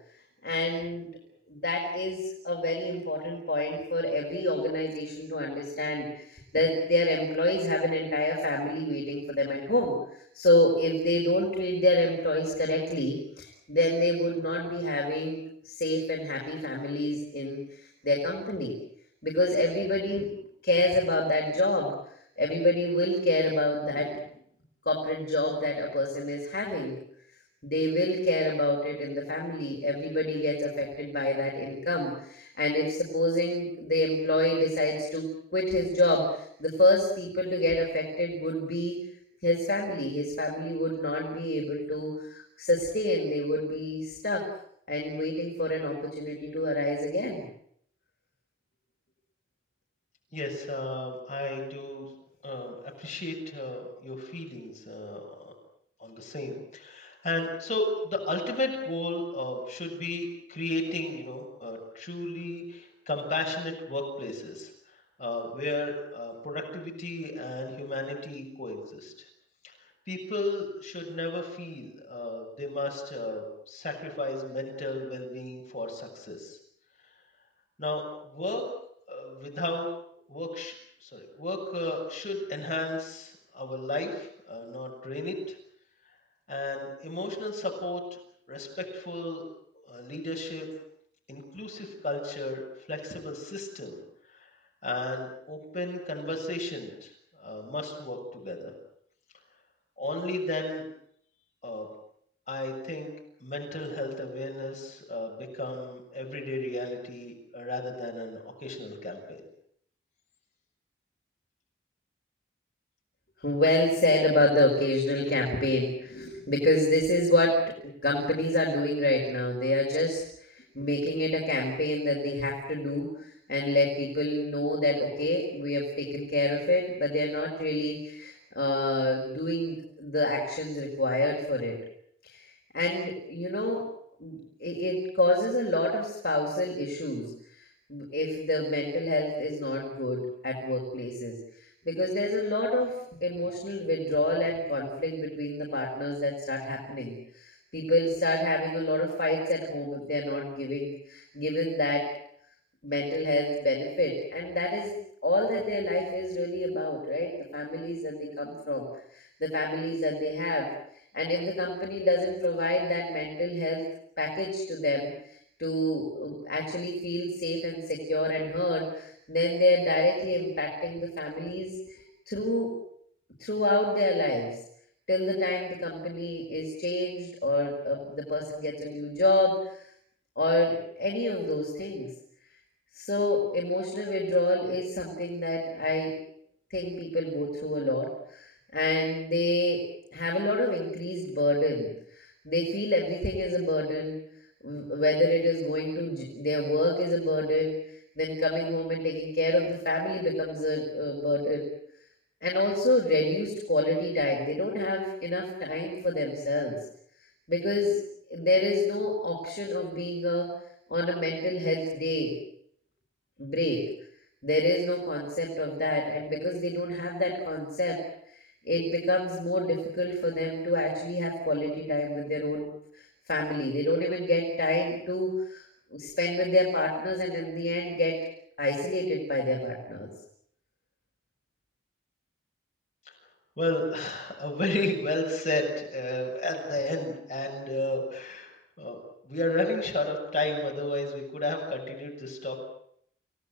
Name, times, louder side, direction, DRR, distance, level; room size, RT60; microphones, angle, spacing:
voice 1, 0.4-1.1 1.5-18.7 19.2-20.4 20.6-21.9 22.4-24.1 24.9-27.0 27.6-39.0 39.4-44.5 44.9-47.4 113.4-117.6 118.0-120.2 120.5-131.7 132.2-133.8 134.2-137.3 137.6-137.7 137.9-142.9 143.2-152.1 152.8-155.0 155.2-158.9 159.1-160.7 161.1-163.8 164.2-172.7 173.4-174.6 175.1-179.8 180.4-182.1 182.9-186.1 186.7-189.8 190.1-194.2 194.6-197.7 198.2-201.7 202.4-206.8 207.5-208.0 208.3-210.5 210.9-212.3 213.4-213.8 214.4-218.0 218.3-225.6 225.9-228.2 228.6-230.1, left 1 dB, 60° left, -1 dB, 5.3 m, -28 dB
voice 2, 50.3-52.1 52.4-55.5 56.0-64.7 65.2-69.3 69.6-69.7 70.1-76.6 77.8-78.6 79.1-79.9 80.3-80.8 81.0-85.6 86.5-88.2 88.5-89.5 89.7-90.7 91.3-94.0 94.4-94.5 94.8-98.7 100.0-100.8 101.6-101.9 102.5-103.1 103.4-109.4 233.1-233.2 233.6-239.0 239.2-242.6, left 2 dB, 40° left, 0 dB, 7.0 m, -33 dB
29.0 x 18.0 x 9.3 m, 0.68 s
head